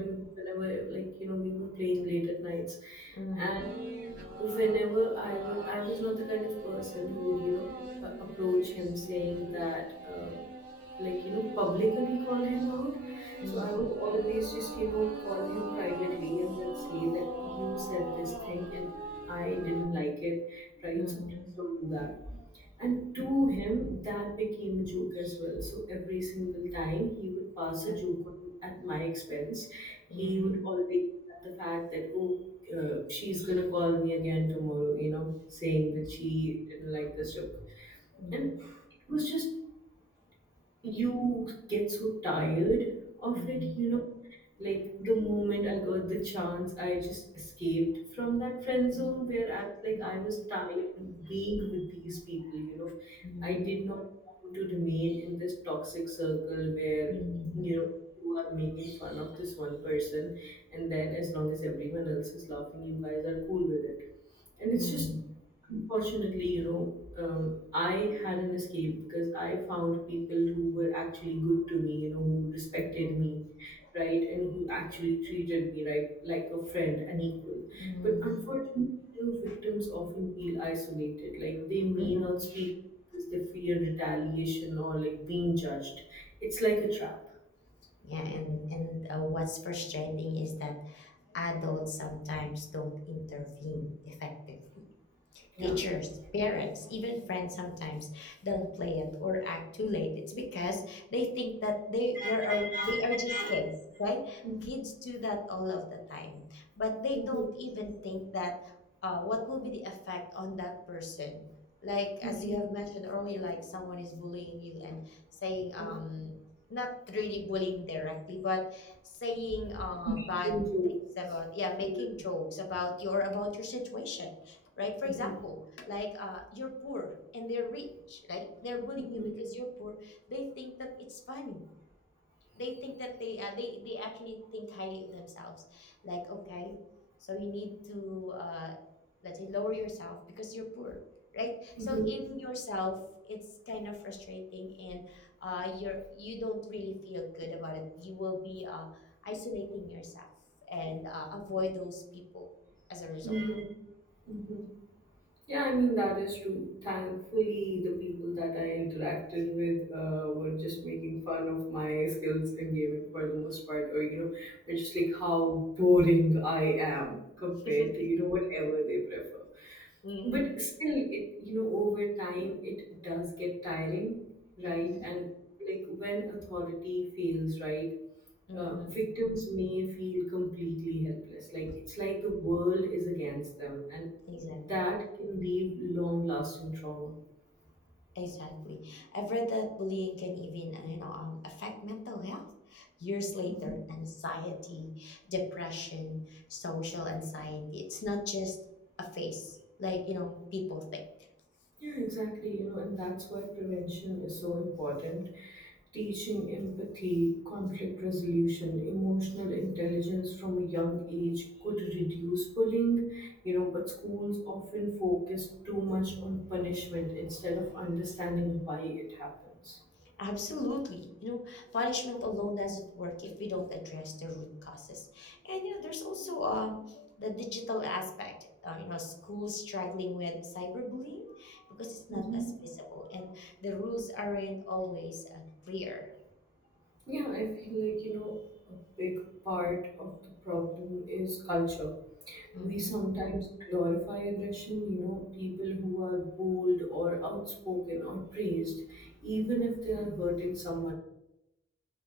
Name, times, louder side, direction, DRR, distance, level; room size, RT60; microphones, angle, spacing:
voice 1, 0.0-3.7 4.4-7.7 8.0-10.4 11.0-18.9 19.3-21.2 21.6-31.0 31.3-32.3 32.6-38.0 38.3-38.8 39.1-39.5 40.8-44.0 44.6-54.0 54.4-57.2 57.5-57.8 58.2-63.9 64.6-65.1 65.7-78.8 79.1-82.7 83.1-87.2 95.5-95.9 102.1-103.6 104.4-104.7 107.1-107.4 112.2-112.6 115.7-115.9 119.4-120.9 121.3-121.4 121.8-122.1 125.0-125.4 128.9-129.3 132.7-132.8 141.8-142.1 153.2-153.7 154.3-154.7 155.5-169.9 170.2-174.2 174.6-175.3 175.6-177.9 178.5-187.1 193.4-193.7 201.8-219.8 232.1-232.5 237.1-238.4 238.7-240.1 240.4-241.9 242.3-250.9, equal, 20° right, -10 dB, 1.2 m, -33 dB
voice 2, 3.1-3.7 13.4-13.9 19.6-19.7 20.9-21.5 23.4-23.5 27.9-28.0 30.1-30.6 35.9-36.0 37.0-37.1 38.1-38.5 43.3-43.7 44.5-44.6 49.0-49.1 50.0-50.2 53.2-53.7 57.1-57.7 64.7-65.1 72.8-73.2 73.8-73.9 77.8-78.4 79.5-79.6 82.0-82.4 88.0-94.8 95.3-96.1 96.3-103.7 104.0-108.6 109.0-111.5 111.8-116.4 116.7-118.9 119.2-120.5 121.2-131.6 132.5-136.8 137.3-138.8 139.2-141.0 141.3-143.0 143.2-143.4 143.7-148.9 149.2-150.3 150.7-152.5 152.9-153.4 160.6-160.9 167.7-168.1 170.0-170.4 174.6-175.1 178.5-179.0 184.3-184.8 188.2-198.6 199.0-201.1 220.2-228.3 228.6-236.1 242.4-243.0, left 2 dB, 60° left, 3 dB, 0.4 m, -37 dB
sound 1, 3.6-19.9, right 1 dB, 50° right, 0.5 m, -41 dB
3.0 x 2.1 x 2.2 m, 0.83 s
head